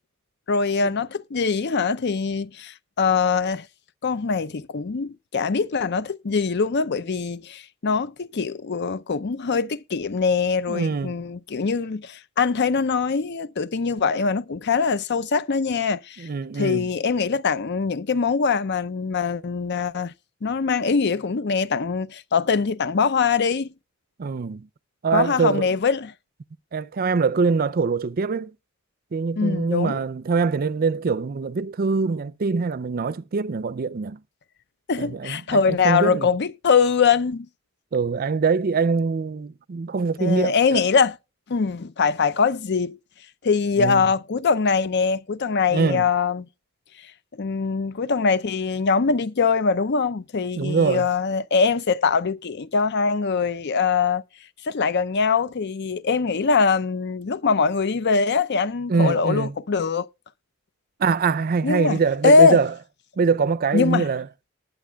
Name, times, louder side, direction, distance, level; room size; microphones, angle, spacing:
voice 1, 0.5-3.7 4.0-16.3 16.5-20.1 20.4-23.7 25.1-26.1 29.4-30.0 34.9-37.5 40.2-41.2 41.5-43.0 43.4-46.5 47.3-54.2 54.6-60.1 61.6-62.0 62.2-62.6 63.7-64.1, left 5 dB, 55° left, 0.6 m, -22 dB
voice 2, 10.7-11.2 16.2-16.9 24.2-24.7 25.0-25.8 26.7-28.5 29.1-34.2 35.0-36.3 37.9-40.8 43.8-44.1 45.7-46.0 50.6-51.1 58.9-59.5 61.0-62.7 63.2-64.3, right 5 dB, 45° right, 0.4 m, -23 dB
20.0 x 8.3 x 2.3 m
head